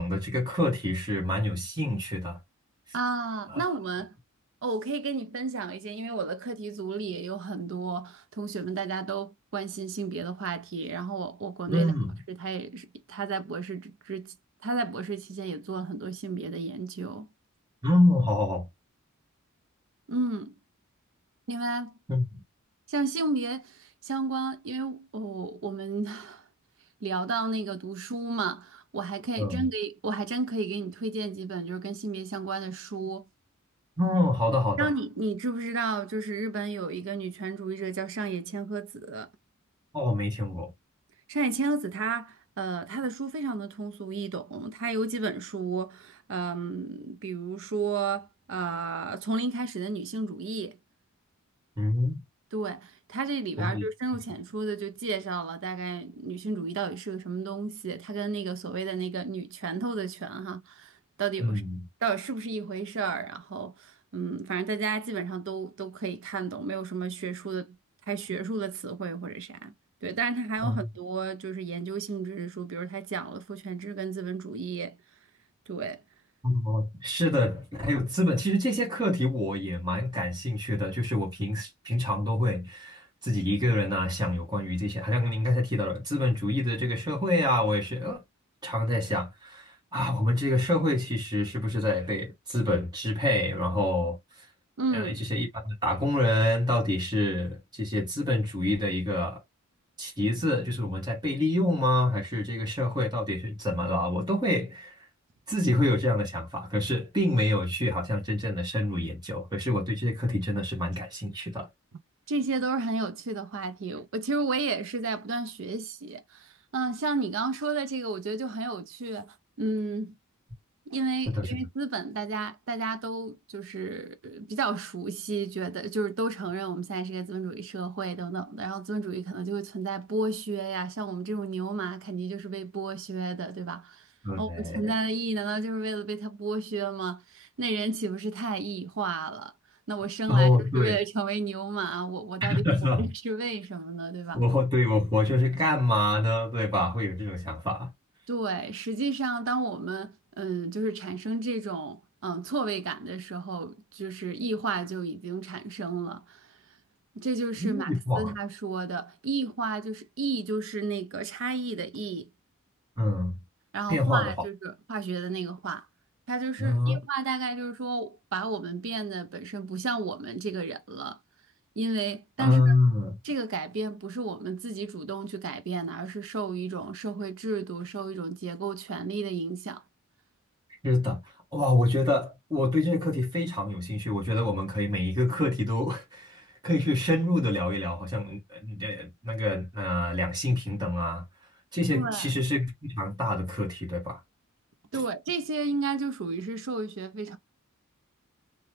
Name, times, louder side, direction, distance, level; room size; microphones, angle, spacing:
voice 1, 0.0-2.4 3.5-3.6 11.7-12.1 17.8-18.6 22.1-22.4 29.4-29.6 34.0-34.9 39.9-40.7 51.8-52.2 53.6-53.8 61.4-61.8 70.6-70.8 76.4-88.2 88.6-94.2 94.9-99.4 100.0-104.9 105.5-111.7 121.3-121.4 134.2-134.9 140.3-141.0 142.4-143.1 144.3-147.9 157.6-158.3 163.0-163.4 163.9-164.3 166.6-167.0 172.4-173.1 180.8-181.2 181.5-191.2 191.7-194.2, left 1 dB, 20° right, 1.3 m, -27 dB
voice 2, 2.9-4.1 4.6-11.9 12.3-14.3 14.6-17.3 20.1-20.5 21.5-21.9 22.9-26.4 27.0-33.2 34.8-39.3 41.3-50.8 52.5-60.9 61.2-61.6 62.0-67.8 68.1-69.7 70.0-75.0 75.7-76.0 94.8-95.2 112.3-120.1 120.9-134.0 134.4-139.5 139.9-142.6 143.0-144.4 148.3-156.4 157.1-157.9 158.2-162.3 163.7-165.9 166.3-171.2 171.8-172.6 173.2-179.8 191.9-192.3 194.9-197.4, right 4 dB, 65° right, 0.5 m, -32 dB
2.9 x 2.1 x 3.2 m
head